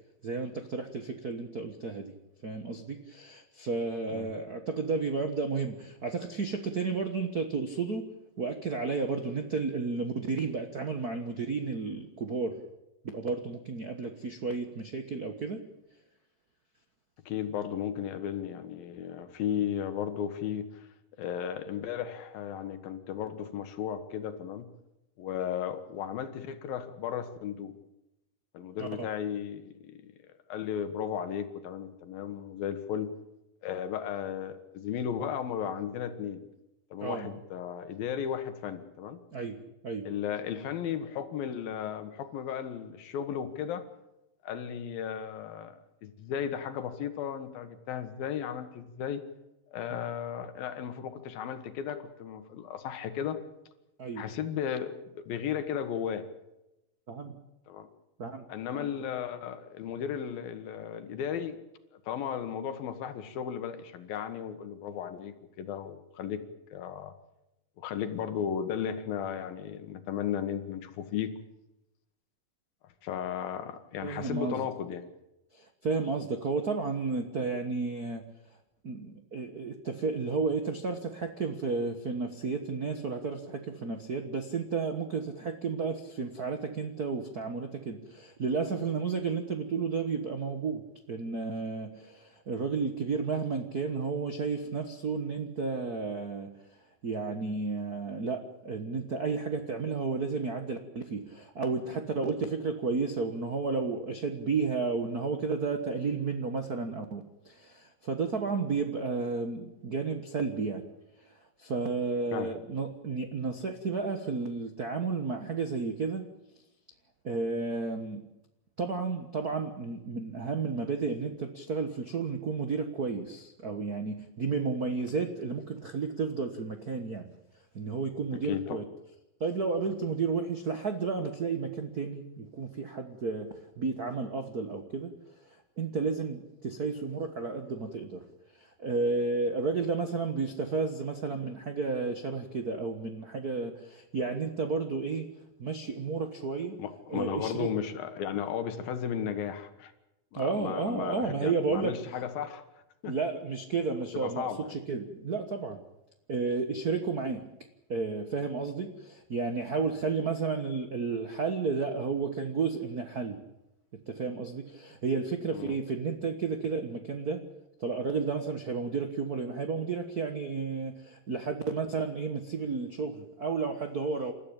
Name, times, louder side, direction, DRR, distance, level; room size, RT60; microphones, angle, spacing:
voice 1, 0.2-2.1 2.4-8.1 8.4-12.6 13.0-15.6 28.8-29.1 37.0-37.3 39.3-39.6 39.8-40.1 54.0-54.2 57.1-57.4 58.2-58.4 58.7-58.9 74.0-74.7 75.5-78.2 78.8-90.8 91.1-96.5 97.0-110.8 111.6-116.2 117.2-118.2 118.8-127.3 127.7-128.8 129.4-135.1 135.8-138.2 138.6-145.3 145.6-146.8 147.1-147.7 150.3-151.9 153.0-155.8 156.3-157.5 157.9-163.4 164.1-167.4 167.8-174.3, right 4 dB, 70° right, 7 dB, 0.9 m, -32 dB
voice 2, 17.3-20.9 21.2-24.7 25.2-27.7 28.5-33.1 33.6-36.4 36.9-39.2 40.0-43.8 44.4-49.2 49.7-53.4 54.2-56.3 57.7-57.9 58.5-61.6 62.1-66.4 66.7-67.1 67.8-71.3 73.0-75.0 112.3-112.5 128.4-128.8 146.8-149.9 150.3-152.6 153.0-153.1 154.1-154.8 165.5-165.7, left 9 dB, 90° left, 9 dB, 3.4 m, -35 dB
28.5 x 14.0 x 8.9 m, 0.92 s
omnidirectional pair, 4.0 m